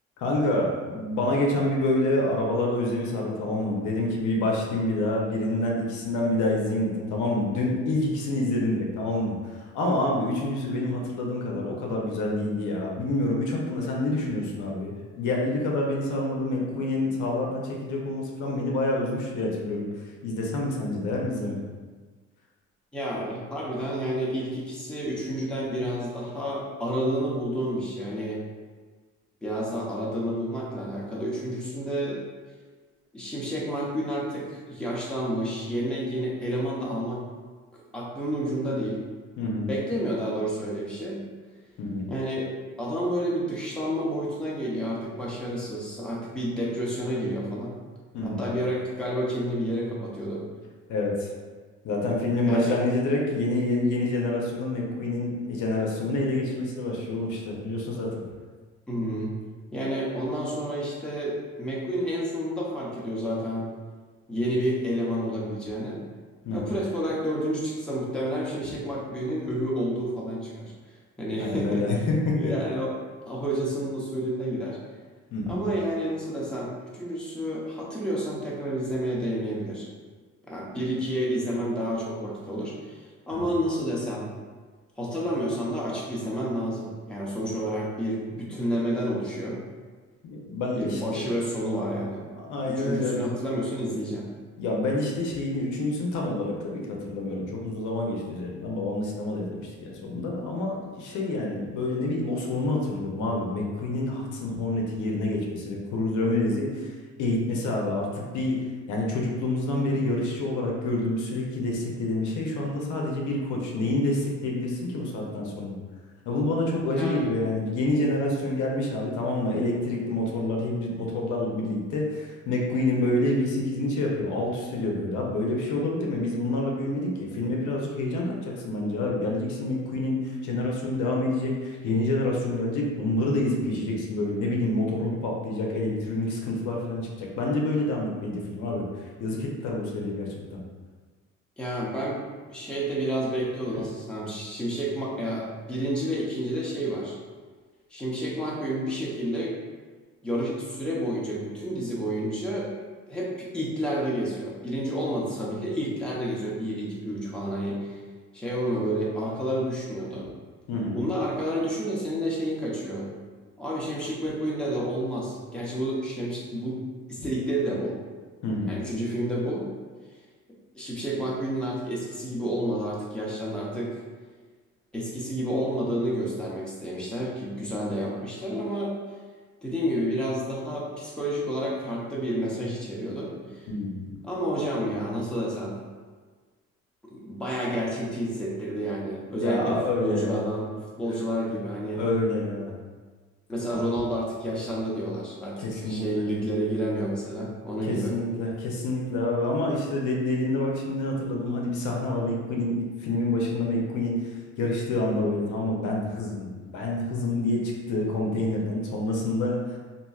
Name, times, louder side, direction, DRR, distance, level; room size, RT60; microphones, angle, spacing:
voice 1, 0.2-19.9 20.2-21.6 39.4-39.7 41.8-42.1 48.1-48.4 50.9-51.3 51.8-58.1 66.5-66.7 71.4-72.5 75.3-75.6 83.3-83.5 90.2-91.3 92.4-93.2 94.6-106.9 107.2-108.5 108.9-115.8 116.3-140.6 160.7-161.0 168.4-168.8 183.7-184.0 189.4-190.4 191.9-192.7 195.6-196.2 197.8-209.6, left 2 dB, 80° left, -1 dB, 0.6 m, -27 dB
voice 2, 22.9-28.4 29.4-32.2 33.1-37.2 37.7-39.0 39.7-41.2 42.1-47.7 48.2-50.4 52.4-52.8 58.9-59.3 59.7-63.7 64.3-66.0 66.5-70.7 71.2-71.9 72.4-72.9 73.3-74.8 75.5-79.9 80.5-84.3 85.0-89.6 90.8-92.2 92.6-94.3 116.9-117.2 141.6-142.2 142.5-147.2 147.9-149.5 150.2-152.7 153.1-158.0 158.3-160.3 160.9-163.1 163.6-166.8 167.1-168.0 168.6-169.7 170.7-174.0 174.9-179.0 179.6-183.7 184.2-185.8 187.0-192.0 193.5-198.2, equal, 5° left, -5 dB, 0.7 m, -30 dB
2.9 x 2.6 x 2.3 m, 1.4 s
cardioid pair, 90°, 30 cm